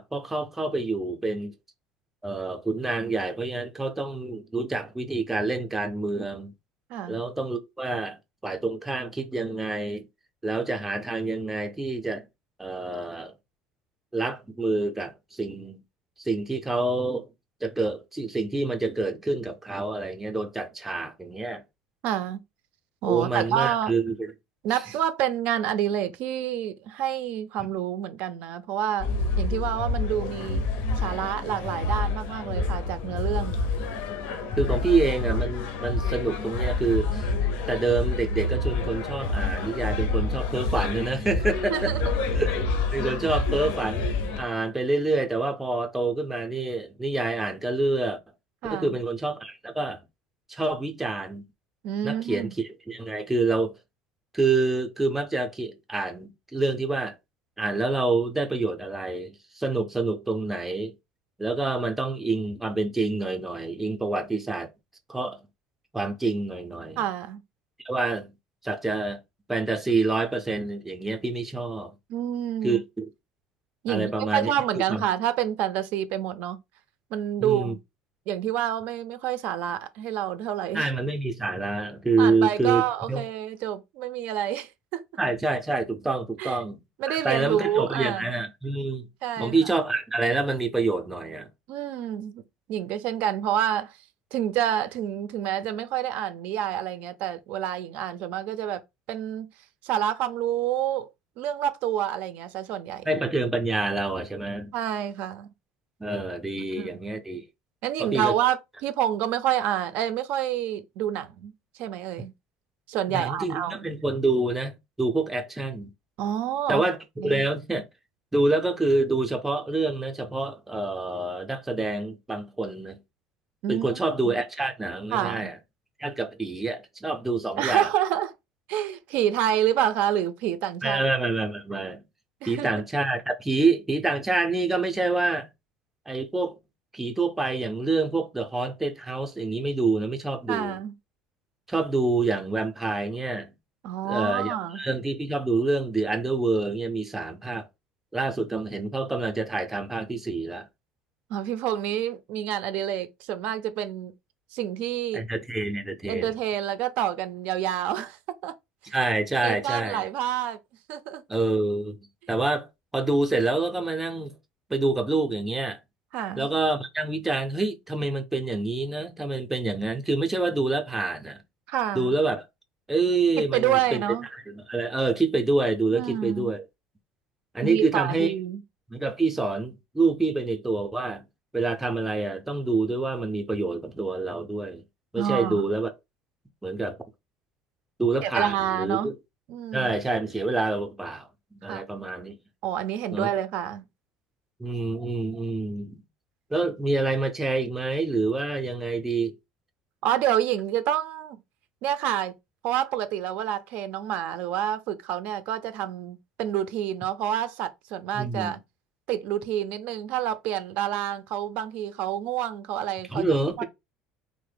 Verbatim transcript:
เพราะเขาเข้าไปอยู่เป็นเอ่อขุนนางใหญ่เพราะฉะนั้นเขาต้องรู้จักวิธีการเล่นการเมืองแล้วต้องรู้ว่าฝ่ายตรงข้ามคิดยังไงแล้วจะหาทางยังไงที่จะเอ่อรับมือกับสิ่งสิ่งที่เขาจะเกิดสิ่งที่มันจะเกิดขึ้นกับเขาอะไรเงี้ยโดนจัดฉากอย่างเงี้ยค่ะโอ้มันมากคือนับว่าเป็นงานอดิเรกที่ให้ความรู้เหมือนกันนะเพราะว่าอย่างที่ว่าว่ามันดูมีสาระหลากหลายด้านมากๆเลยค่ะจากเนื้อเรื่องคือของพี่เองอ่ะมันมันสนุกตรงเนี้ยคือแต่เดิมเด็กๆก็ชวนคนชอบอ่านนิยายเป็นคนชอบเพ้อฝันเลยนะเป็นคนชอบเพ้อฝันอ่านไปเรื่อยๆแต่ว่าพอโตขึ้นมานี่นิยายอ่านก็เลือกก็คือเป็นคนชอบอ่านแล้วก็ชอบวิจารณ์นักเขียนเขียนเป็นยังไงคือเราคือคือมักจะอ่านเรื่องที่ว่าอ่านแล้วเราได้ประโยชน์อะไรสนุกสนุกตรงไหนแล้วก็มันต้องอิงความเป็นจริงหน่อยๆอิงประวัติศาสตร์เพราะความจริงหน่อยๆเพราะว่าสักจะแฟนตาซีร้อยเปอร์เซ็นต์อย่างเงี้ยพี่ไม่ชอบคืออะไรประมาณนี้ไม่ชอบเหมือนกันค่ะถ้าเป็นแฟนตาซีไปหมดเนาะมันดูอย่างที่ว่าไม่ไม่ค่อยสาระให้เราเท่าไหร่ใช่มันไม่มีสาระคืออ่านไปก็โอเคจบไม่มีอะไรใช่ใช่ใช่ถูกต้องถูกต้องไม่ได้ไปแล้วมันก็จบอย่างนั้นอ่ะผมพี่ชอบอ่านอะไรแล้วมันมีประโยชน์หน่อยอ่ะอืมหญิงก็เช่นกันเพราะว่าถึงจะถึงถึงแม้จะไม่ค่อยได้อ่านนิยายอะไรเงี้ยแต่เวลาหญิงอ่านส่วนมากก็จะแบบเป็นสาระความรู้เรื่องรอบตัวอะไรเงี้ยซะส่วนใหญ่ให้ประเทืองปัญญาเราอ่ะใช่ไหมใช่ค่ะเออดีอย่างเงี้ยดีงั้นหญิงเดาว่าพี่พงศ์ก็ไม่ค่อยอ่านเอ้ยไม่ค่อยดูหนังใช่ไหมเอ่ยส่วนใหญ่จริงๆก็เป็นคนดูนะดูพวกแอคชั่นอ๋อแต่ว่าดูแล้วเนี่ยดูแล้วก็คือดูเฉพาะเรื่องนะเฉพาะเอ่อนักแสดงบางคนนะเป็นคนชอบดูแอคชั่นหนังไม่ใช่อ่ะแอคกับผีอ่ะชอบดูสองอย่างผีไทยหรือเปล่าคะหรือผีต่างชาติไม่ไม่ไม่ไม่ไม่ผีต่างชาติแต่ผีผีต่างชาตินี่ก็ไม่ใช่ว่าไอ้พวกผีทั่วไปอย่างเรื่องพวก The Haunted House อย่างนี้ไม่ดูนะไม่ชอบดูชอบดูอย่างแวมไพร์เนี่ยเอ่ออย่างเรื่องที่พี่ชอบดูเรื่อง The Underworld เนี่ยมีสามภาคล่าสุดกำลังเห็นเขากำลังจะถ่ายทำภาคที่สี่แล้วอ๋อพี่พงษ์นี้มีงานอดิเรกส่วนมากจะเป็นสิ่งที่ entertain entertain entertain แล้วก็ต่อกันยาวๆใช่ใช่ใช่หลายภาคเออแต่ว่าพอดูเสร็จแล้วก็มานั่งไปดูกับลูกอย่างเงี้ยแล้วก็มานั่งวิจารณ์เฮ้ยทำไมมันเป็นอย่างนี้นะทำไมมันเป็นอย่างนั้นคือไม่ใช่ว่าดูแล้วผ่านอ่ะดูแล้วแบบเอ้ยมันเป็นอะไรเออคิดไปด้วยดูแล้วคิดไปด้วยอันนี้คือทำให้เหมือนกับพี่สอนลูกพี่ไปในตัวว่าเวลาทำอะไรอ่ะต้องดูด้วยว่ามันมีประโยชน์กับตัวเราด้วยไม่ใช่ดูแล้วแบบเหมือนกับดูแล้วผ่านหรือใช่ใช่มันเสียเวลาเราเปล่าอะไรประมาณนี้อ๋ออันนี้เห็นด้วยเลยค่ะอืมอืมอืมแล้วมีอะไรมาแชร์อีกไหมหรือว่ายังไงดีอ๋อเดี๋ยวหญิงจะต้องเนี่ยค่ะเพราะว่าปกติแล้วเวลาเทรนน้องหมาหรือว่าฝึกเขาเนี่ยก็จะทำเป็นรูทีนเนาะเพราะว่าสัตว์ส่วนมากจะติดรูทีนนิดนึงถ้าเราเปลี่ยนตารางเขาบางทีเขาง่วงเขาอะไรเขา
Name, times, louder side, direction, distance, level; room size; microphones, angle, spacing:
voice 1, 0.0-1.5 2.2-6.5 7.1-10.1 10.4-12.3 12.6-13.3 14.1-15.8 16.2-17.3 17.6-21.6 23.1-24.3 34.6-37.3 37.7-41.9 42.3-42.5 42.9-44.1 44.4-48.2 48.7-50.0 50.5-51.4 52.0-53.7 54.3-57.2 57.6-60.9 61.4-64.7 65.1-65.4 65.9-67.0 67.8-68.3 68.6-69.2 69.5-71.9 72.6-73.1 73.9-74.5 74.9-75.0 77.4-77.7 80.7-82.8 83.1-83.2 85.2-86.8 87.1-89.1 89.4-91.5 103.1-104.7 106.0-107.4 108.0-108.3 113.1-115.9 116.7-117.9 118.3-123.0 123.7-125.6 126.0-127.9 130.8-132.0 132.5-135.5 136.1-136.6 136.9-140.8 141.7-143.5 144.1-147.7 148.1-150.7 155.1-156.3 158.8-160.0 161.3-162.0 162.3-164.4 164.7-165.8 166.4-171.4 171.9-172.5 172.9-174.0 174.3-176.6 177.5-178.3 178.9-181.3 181.5-184.8 185.1-185.9 186.6-187.0 188.0-189.1 189.7-191.3 191.5-192.4 193.1-193.3 194.6-196.0 196.5-199.3 208.2-208.6 213.1-213.6, right 3 dB, 10° right, 0.5 m, -27 dB
voice 2, 22.0-22.4 23.0-23.9 24.6-29.1 29.4-30.6 31.0-33.6 41.7-42.1 48.6-49.0 51.8-52.5 67.0-67.4 72.1-72.8 73.8-76.6 77.1-77.8 78.3-80.9 82.2-85.0 86.4-86.6 87.0-88.3 89.2-89.7 91.7-92.4 92.7-94.0 94.3-98.8 99.1-99.5 99.8-101.1 101.4-103.1 104.7-105.5 106.6-106.9 107.8-112.3 112.9-113.9 116.2-116.8 117.2-117.5 123.6-123.9 124.2-124.3 125.1-125.5 127.6-128.3 128.7-131.0 132.4-132.7 140.5-140.9 143.8-144.8 151.3-154.1 154.5-155.2 156.1-158.5 158.8-158.9 159.4-160.6 160.9-161.2 166.1-166.5 171.7-172.1 173.4-174.3 175.9-176.5 177.6-178.6 185.2-185.6 188.2-189.1 189.5-189.9 191.6-191.8 192.6-193.8 200.0-201.4 201.8-202.3 202.6-208.6 209.1-213.2 213.6-213.7, right 11 dB, 60° right, 0.4 m, -28 dB
sound 1, 29.0-44.4, left 3 dB, 65° left, 0.5 m, -28 dB
3.4 x 2.1 x 3.3 m
cardioid pair, 145°, 3 cm